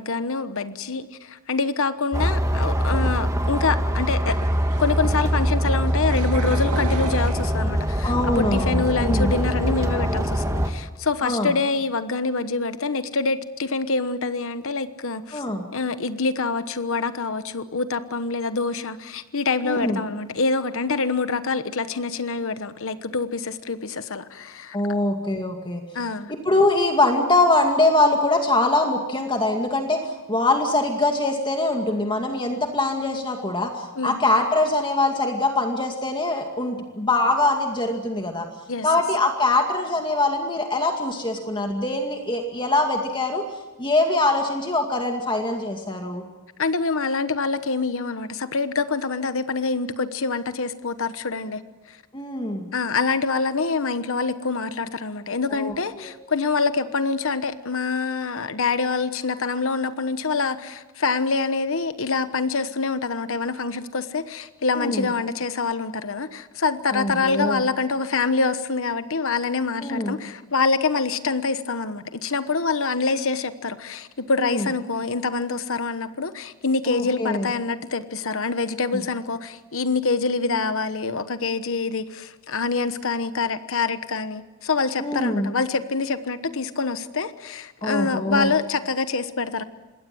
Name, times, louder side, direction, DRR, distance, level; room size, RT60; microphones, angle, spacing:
voice 1, 0.0-4.4 4.8-15.4 15.7-24.8 25.9-26.3 34.0-34.2 38.7-38.9 46.6-51.6 52.7-89.6, left 4 dB, 65° left, 11 dB, 1.2 m, -25 dB
sound 1, 2.1-10.7, equal, 15° right, 1.8 m, -23 dB
sound 2, 4.3-8.0 8.4-9.1, right 3 dB, 70° right, 2.6 m, -37 dB
voice 2, 8.0-9.3 11.2-11.5 15.3-15.7 19.6-20.0 24.7-25.8 26.5-38.5 38.8-43.4 43.8-46.2 52.1-52.7 55.5-56.1 64.7-65.1 66.9-67.6 69.8-70.2 74.4-74.7 76.9-77.5 78.9-79.0 85.0-85.5 87.8-88.5, left 2 dB, 20° left, 3 dB, 2.3 m, -23 dB
26.5 x 21.0 x 7.8 m, 1.2 s
head